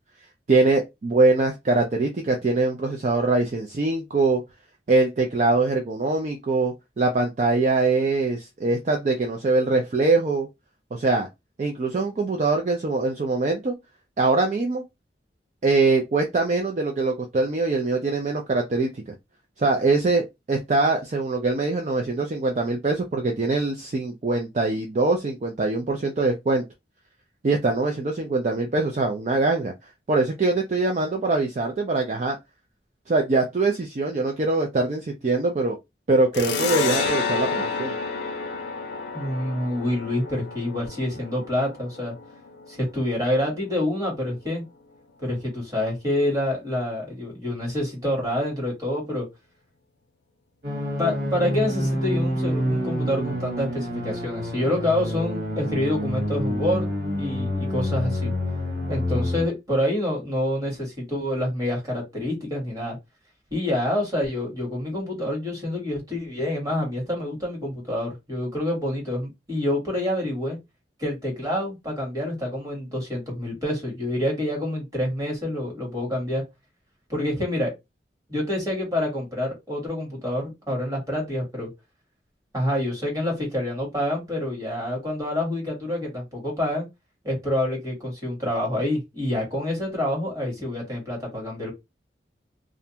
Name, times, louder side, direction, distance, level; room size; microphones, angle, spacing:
voice 1, 0.5-4.4 4.9-10.5 10.9-11.3 11.6-13.8 14.2-14.8 15.6-19.0 19.6-26.6 27.4-32.4 33.1-35.8 36.1-38.0, right 3 dB, 40° right, 0.4 m, -23 dB
sound 1, 36.3-43.5, left 5 dB, 75° left, 0.5 m, -30 dB
voice 2, 39.1-42.1 42.7-44.6 45.2-49.3 51.0-56.9 57.2-58.3 58.9-63.0 63.5-70.6 71.0-76.4 77.1-77.7 78.3-81.7 82.5-86.9 87.2-91.7, left 1 dB, 20° right, 1.3 m, -27 dB
sound 2, 50.6-59.4, equal, 85° right, 1.4 m, -27 dB
2.5 x 2.2 x 2.7 m
head